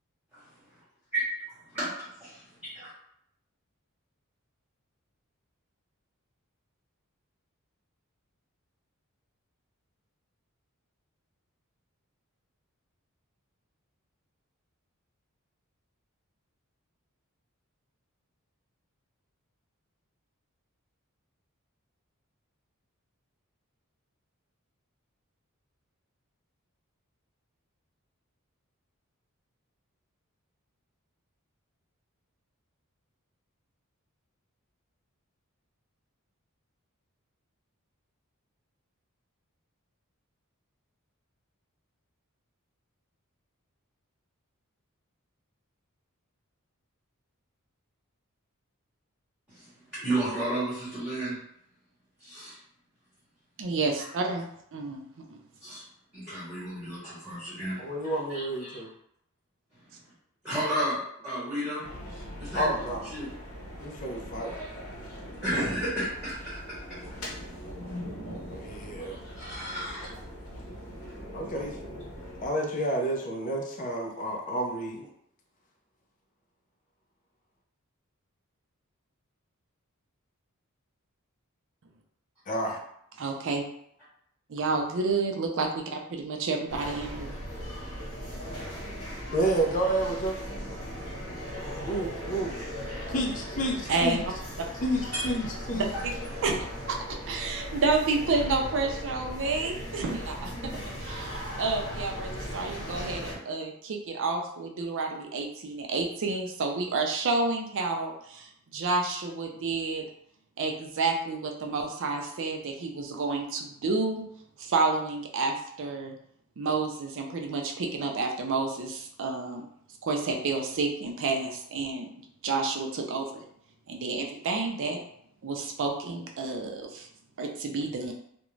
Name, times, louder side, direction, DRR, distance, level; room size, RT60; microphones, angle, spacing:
voice 1, 1.6-2.4 49.5-51.4 52.2-52.6 54.0-54.1 55.6-55.8 56.1-58.9 59.7-59.9 60.4-63.3 64.6-64.7 65.4-67.0 69.0-70.1 92.5-93.0 95.1-95.3 95.9-96.0, right 1 dB, 5° right, -11 dB, 1.0 m, -33 dB
voice 2, 53.6-54.4 54.7-55.4 83.2-83.6 84.5-87.4 93.9-94.2 95.7-95.9 96.4-97.0 97.3-100.7 101.0-110.0 110.6-114.2 114.6-116.1 116.6-119.6 120.0-122.1 122.4-123.4 123.9-125.0 125.4-127.1 127.4-128.1, right 3 dB, 60° right, 2 dB, 0.4 m, -30 dB
voice 3, 57.8-58.9 62.5-63.0 63.8-64.5 68.5-69.2 71.3-72.0 72.4-75.1 82.5-82.8 89.3-90.3 91.8-92.5 93.1-94.2 94.8-95.9, right 1 dB, 35° left, 1 dB, 0.5 m, -30 dB
sound 1, 61.8-72.5, equal, 85° left, 0.8 m, -41 dB
Large Hall Ambiance, 86.7-103.3, equal, 65° left, 1.3 m, -37 dB
2.5 x 2.1 x 3.0 m, 0.70 s
head